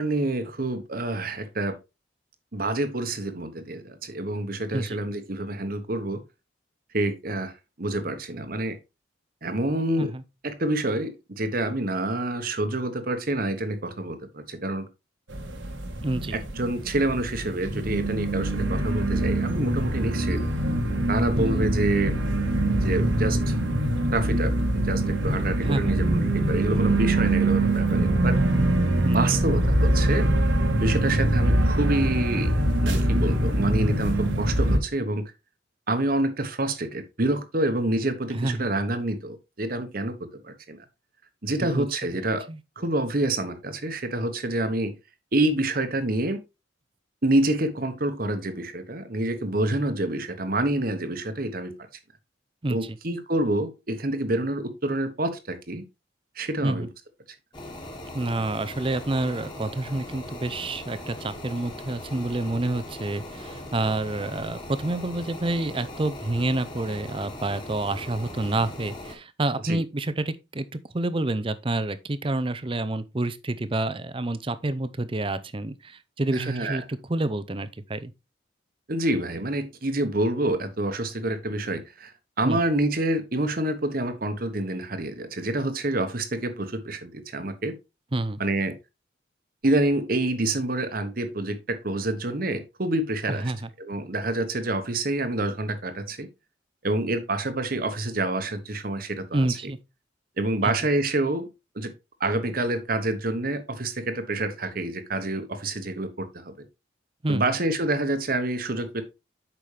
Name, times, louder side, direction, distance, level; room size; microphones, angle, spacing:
voice 1, 0.0-1.8 2.5-6.2 6.9-7.5 7.8-8.8 9.4-10.1 10.4-14.9 16.3-20.4 21.1-22.2 22.7-23.6 24.1-24.5 24.8-28.4 29.1-30.3 30.8-32.5 32.8-35.2 35.9-40.2 40.4-40.8 41.4-42.4 42.8-44.9 45.3-46.4 47.2-51.7 52.7-55.8 56.4-56.9 69.6-69.8 76.3-76.8 78.9-82.1 82.4-87.8 88.4-88.7 89.6-93.5 93.8-96.3 96.8-99.6 100.4-101.5 101.7-101.9 102.2-106.5 107.3-109.0, right 1 dB, 50° right, 1.1 m, -27 dB
sound 1, 15.3-34.8, right 1 dB, 70° right, 1.5 m, -24 dB
voice 2, 16.0-16.4 21.4-21.7 25.6-25.9 29.0-29.2 38.3-38.7 41.6-41.8 42.5-42.6 52.6-52.8 56.6-56.9 58.1-78.1 82.4-82.6 88.1-88.4 93.4-93.7 99.3-99.8 100.6-100.7 107.2-107.4, right 2 dB, 25° right, 0.6 m, -28 dB
sound 2, 57.5-69.1, left 1 dB, 25° left, 2.0 m, -39 dB
8.5 x 6.0 x 3.3 m
head